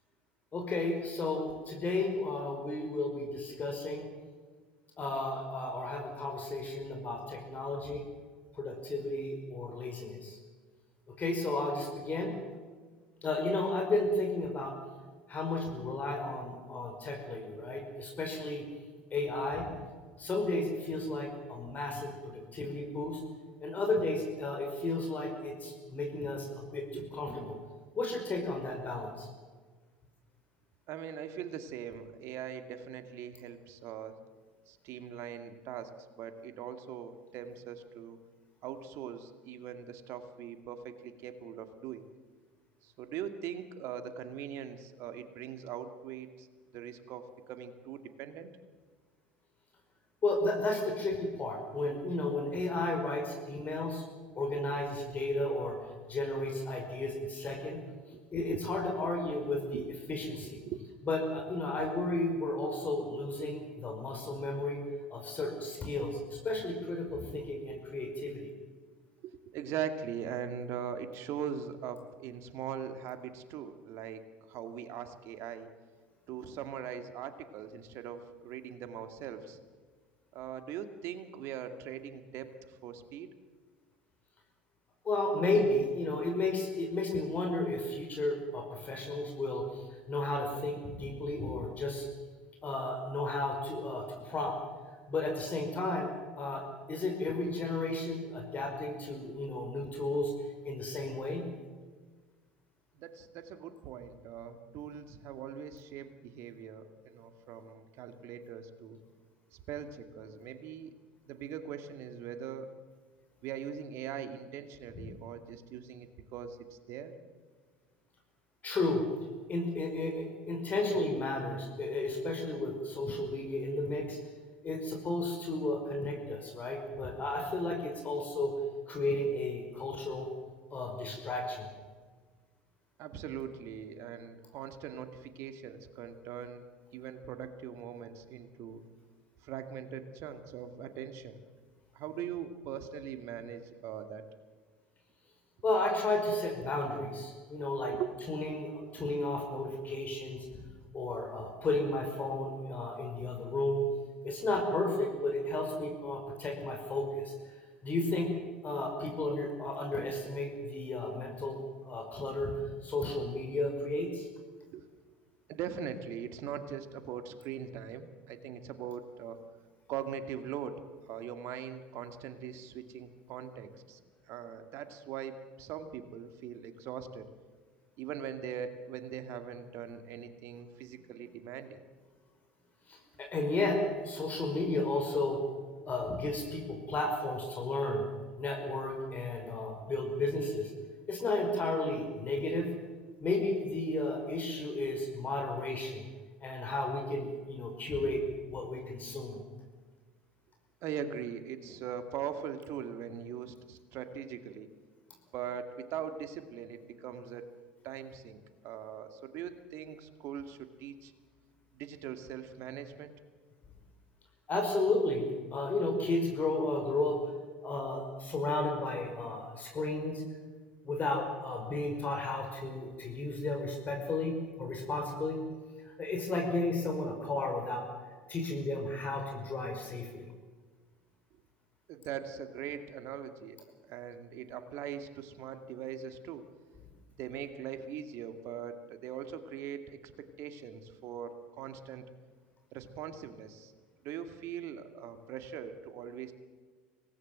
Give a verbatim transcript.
Okay, so today uh, we will be discussing uh, uh, or have a conversation about technology, productivity, or laziness. Okay, so I'll just begin. Uh, you know, I've been thinking about how much we rely on on tech lately, right? Especially A I. Some days it feels like a massive productivity boost, and other days uh, it feels like it's making us a bit too comfortable. What's your take on that balance? I mean, I feel the same. A I definitely helps uh, streamline tasks, but it also tempts us to outsource even the stuff we perfectly capable of doing. So, do you think uh, the convenience uh, it brings outweighs the risk of becoming too dependent? Well, that, that's the tricky part. When you know when A I writes emails, organizes data, or generates ideas in second, it, it's hard to argue with the efficiency. But uh, you know, I worry we're also losing the muscle memory of certain skills, especially critical thinking and creativity. Exactly, and uh, it shows up in small habits too, like how we ask A I to summarize articles instead of reading them ourselves. Uh, do you think we are trading depth for speed? Well, maybe you know it makes it makes me wonder if future uh, professionals will know how to think deeply or just uh, know how to uh, to prompt. But at the same time, uh, isn't every generation adapting to you know new tools in the same way? That's that's a good point. Uh, tools have always shaped behavior, you know, from calculators to spell checkers. Maybe the bigger question is whether we are using A I intentionally or just using it because it's there. True. In, in, in- intentionally matters, e- e, especially with social media in the mix. It's supposed to uh, connect us, right? But I I feel like it's also creating a cultural uh, distraction. Absolutely, and constant notifications can turn even productive moments into fragmented chunks of attention. How do you personally manage uh, that? Well, I try to set boundaries, you know, like tuning tuning off notifications or uh, putting my phone uh, in the other room. It's not perfect, but it helps me uh, protect my focus. Do you think uh, people under, uh, underestimate the uh, mental uh, clutter social media creates? Definitely, it's not just about screen time. I think it's about uh, cognitive load. Uh, your mind constantly switching contexts. Uh, that's why some people feel exhausted, even when they when they haven't done anything physically demanding. And yet, social media also uh, gives people platforms to learn, network, and uh, build businesses. It's not entirely negative. Maybe the uh, issue is moderation and how we can, you know, curate what we consume. I agree. It's a powerful tool when used strategically, but without discipline, it becomes a time sink. Uh, so, do you think schools should teach digital self management? Absolutely. Uh, you know, kids grow uh, grow up uh, surrounded by uh, screens without uh, being taught how to to use them respectfully or responsibly. It's like getting someone a car without teaching them how to drive safely. That's a great analogy, and it applies to smart devices too. They make life easier, but they also create expectations for constant responsiveness. Do you feel uh, pressure to always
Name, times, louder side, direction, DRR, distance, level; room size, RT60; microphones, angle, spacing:
voice 1, 0.5-4.1 5.0-8.0 8.5-10.4 11.2-12.3 13.2-14.7 15.3-18.6 19.1-19.8 20.2-23.2 23.6-27.6 28.0-29.3 50.2-54.0 54.4-55.8 56.1-57.8 58.3-59.8 60.1-60.6 61.1-64.8 65.1-68.5 85.0-92.1 92.6-94.5 95.1-96.1 96.4-96.6 96.9-100.3 100.7-101.5 115.0-115.1 118.6-119.0 119.5-124.2 124.6-128.5 128.9-130.3 130.7-131.6 145.6-147.9 148.3-150.5 150.9-153.9 154.2-157.5 157.8-158.3 158.6-161.6 161.9-162.5 162.8-164.3 182.9-185.4 185.9-188.1 188.4-190.7 191.1-192.7 193.2-196.1 196.4-198.2 198.5-199.4 214.5-217.2 217.6-220.2 220.9-225.4 225.8-227.8 228.3-230.2, left 2 dB, 30° left, 3 dB, 5.4 m, -33 dB
voice 2, 30.9-34.2 34.7-38.2 38.6-42.1 42.8-46.5 46.7-48.5 58.1-58.6 59.0-59.1 59.7-60.8 69.2-74.2 74.5-75.7 76.3-79.6 80.3-83.3 102.9-109.0 109.5-110.9 111.3-112.7 113.4-117.2 133.0-136.6 136.9-138.8 139.4-141.4 141.9-144.3 148.0-148.1 164.7-164.9 165.5-169.4 169.9-174.0 174.3-177.3 178.0-181.8 200.8-204.7 205.3-207.5 207.8-211.1 211.7-213.1 231.9-233.6 233.9-236.4 237.2-242.0 242.7-243.7 244.0-246.3, right 8 dB, 55° right, 8 dB, 2.3 m, -41 dB
25.0 x 18.5 x 8.0 m, 1.5 s
figure-of-eight pair, 65°, 5 cm